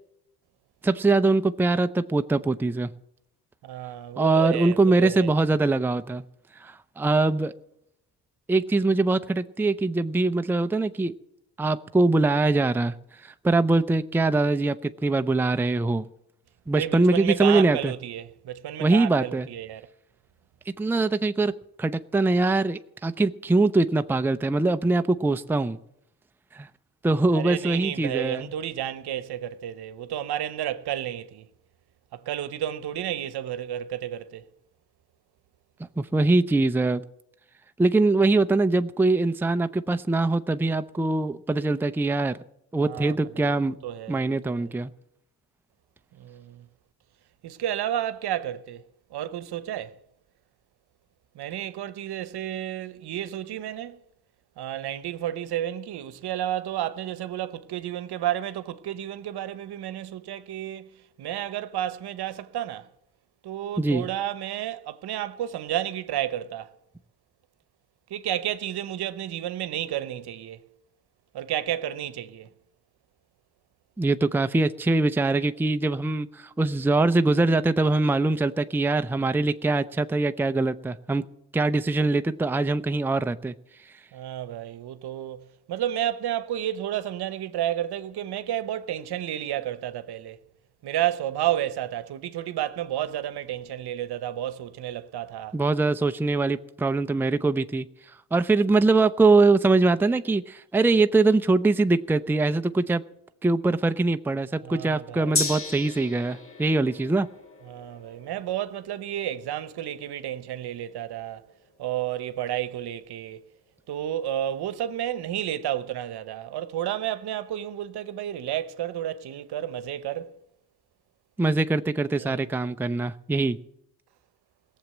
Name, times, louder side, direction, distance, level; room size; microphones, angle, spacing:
voice 1, 0.8-2.9 4.2-6.2 6.6-7.5 8.5-11.1 11.6-12.9 13.2-16.1 16.7-17.9 18.8-19.5 20.8-21.5 21.8-25.8 26.5-26.7 27.0-28.5 36.0-37.0 37.8-42.4 42.7-43.7 44.1-44.9 63.8-64.1 74.0-81.2 81.5-83.5 95.5-97.9 98.3-103.0 103.4-107.3 121.4-123.6, right 3 dB, 5° right, 0.6 m, -23 dB
voice 2, 3.6-5.3 16.7-19.8 27.3-31.5 32.1-34.4 42.8-44.7 46.2-46.7 47.4-48.8 49.1-49.9 51.3-54.0 54.6-60.9 61.2-62.9 63.4-66.7 68.1-70.6 71.3-72.5 84.1-90.4 90.8-95.6 104.6-105.5 107.6-111.4 111.8-113.4 113.9-120.3 122.2-122.5, right 11 dB, 65° right, 1.0 m, -31 dB
Gong, 105.3-113.1 113.4-113.5, left 3 dB, 30° left, 1.8 m, -37 dB
17.5 x 7.4 x 8.9 m
cardioid pair, 75°, 42 cm